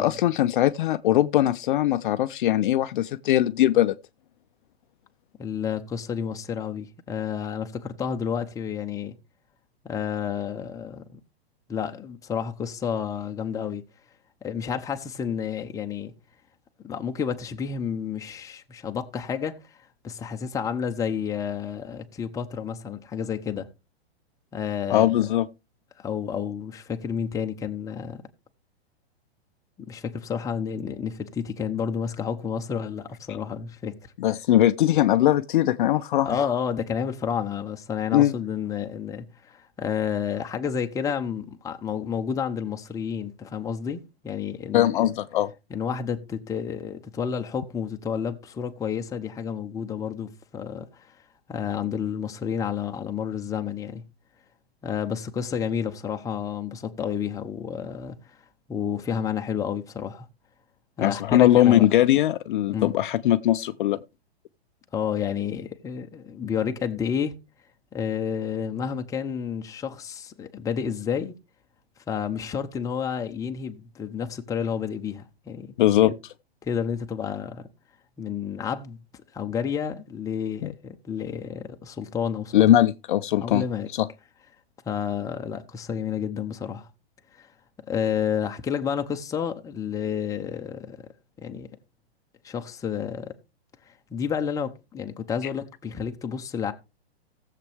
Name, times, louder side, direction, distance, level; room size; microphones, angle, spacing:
voice 1, 0.0-4.0 24.9-25.5 34.2-36.5 38.1-38.3 44.7-45.5 61.0-64.0 75.8-76.1 80.6-80.7 82.5-83.6 83.9-84.1, left 13 dB, 50° left, 0.6 m, -20 dB
voice 2, 5.4-9.1 9.8-11.2 11.7-13.8 14.4-16.1 16.8-19.8 20.0-23.7 24.5-25.2 26.0-28.2 29.8-34.0 36.2-44.9 45.7-51.1 51.5-54.0 54.8-58.4 58.7-60.3 61.0-61.9 62.7-62.9 64.9-67.4 67.9-71.3 72.1-75.7 76.0-76.1 76.6-77.7 78.2-79.0 79.3-82.6 83.4-83.9 84.8-86.9 87.4-87.5 87.9-91.0 91.4-91.7 92.4-93.3 93.9-96.7, left 7 dB, 10° left, 0.9 m, -30 dB
16.0 x 7.5 x 3.5 m
hypercardioid pair, 145°, 32 cm